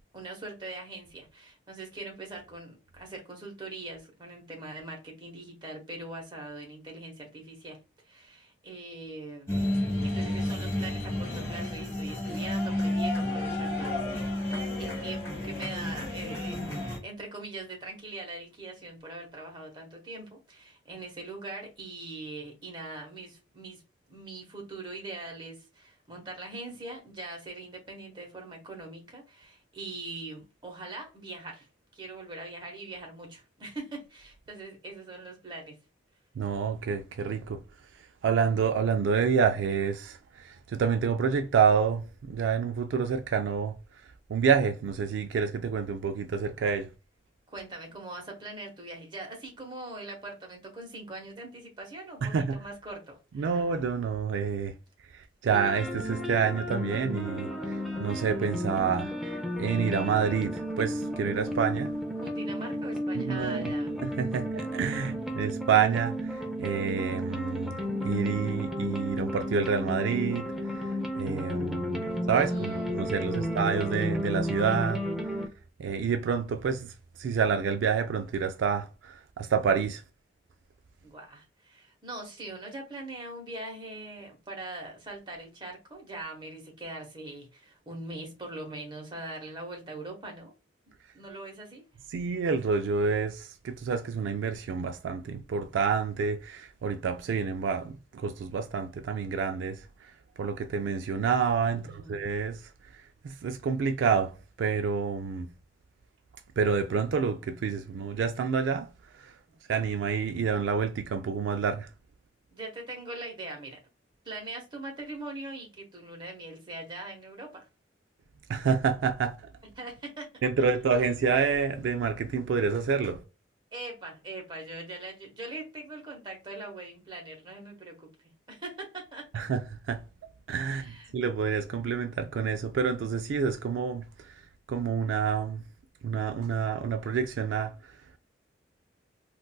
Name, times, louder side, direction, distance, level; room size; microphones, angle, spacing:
voice 1, 0.1-7.8 8.0-9.6 10.0-14.0 14.8-23.8 24.1-31.7 31.9-35.8 47.5-53.6 62.2-64.0 72.0-73.5 81.0-90.5 91.1-91.8 101.7-102.1 109.5-109.6 112.5-113.8 114.2-117.7 119.8-120.3 123.7-128.1 128.5-129.4 130.6-131.2, right 2 dB, 25° right, 0.9 m, -42 dB
sound 1, 9.5-17.0, left 1 dB, 15° left, 1.2 m, -31 dB
voice 2, 36.4-37.6 38.2-43.8 44.3-46.9 52.2-52.6 53.3-54.8 55.1-61.9 63.2-63.7 64.0-70.9 71.2-75.0 75.8-80.0 92.1-99.8 100.4-102.6 103.2-105.5 106.6-108.9 109.2-109.3 109.7-111.9 118.5-119.3 120.4-123.2 129.3-129.6 129.9-130.0 130.5-134.3 134.7-135.6 136.0-137.7, right 6 dB, 75° right, 0.3 m, -28 dB
sound 2, 55.5-75.5, equal, ahead, 0.4 m, -33 dB
3.8 x 2.4 x 2.2 m
head